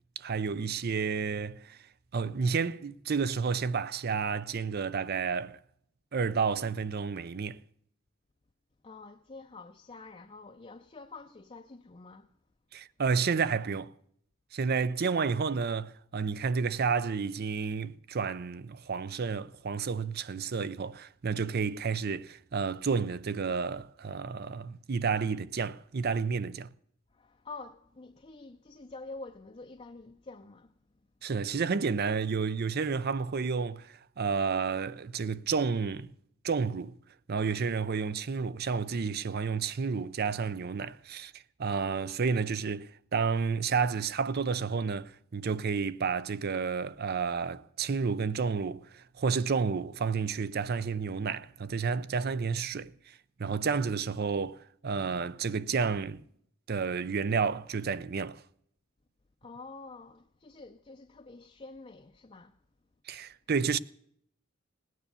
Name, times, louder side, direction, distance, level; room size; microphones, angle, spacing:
voice 1, 0.2-1.8 2.1-5.6 6.1-7.6 12.7-13.9 14.5-26.7 31.2-36.1 36.4-36.9 37.3-56.2 56.7-58.4 63.1-63.8, right 5 dB, 50° right, 0.5 m, -31 dB
voice 2, 8.8-12.3 27.1-30.7 59.4-62.6, left 3 dB, 30° left, 0.6 m, -47 dB
18.0 x 9.6 x 6.9 m
head